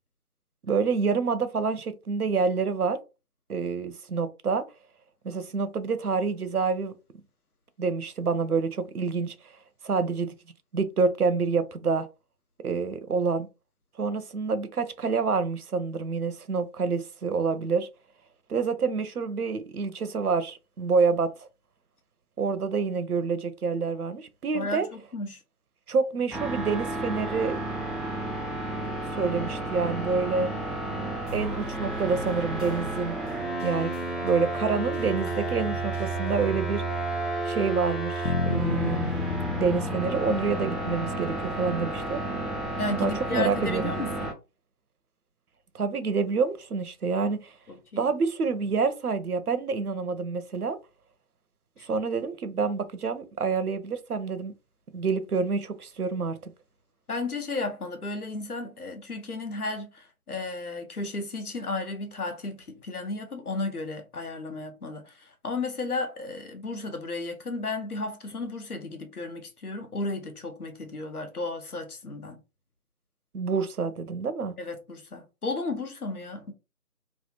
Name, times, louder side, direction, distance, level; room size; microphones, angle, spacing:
voice 1, 0.6-3.0 3.5-4.7 5.2-7.0 7.8-9.3 9.8-10.3 10.7-12.1 12.6-13.5 14.0-17.9 18.5-21.3 22.4-24.9 25.9-27.6 29.1-30.5 31.3-33.2 33.6-33.9 34.2-36.8 37.4-39.1 39.6-42.2 43.0-43.9 45.7-47.5 48.0-50.8 51.8-54.5 54.9-56.5 73.3-74.5, right 4 dB, 75° right, 0.7 m, -27 dB
voice 2, 24.5-25.4 42.8-44.3 47.9-48.1 51.8-51.9 57.1-72.4 74.6-76.5, left 3 dB, 70° left, 1.1 m, -34 dB
sound 1, 26.3-44.3, right 2 dB, ahead, 0.4 m, -32 dB
sound 2, 31.3-40.0, left 2 dB, 45° left, 1.4 m, -42 dB
sound 3, 38.3-42.4, left 6 dB, 90° left, 0.6 m, -32 dB
3.2 x 2.4 x 2.8 m
figure-of-eight pair, 165°, 45 cm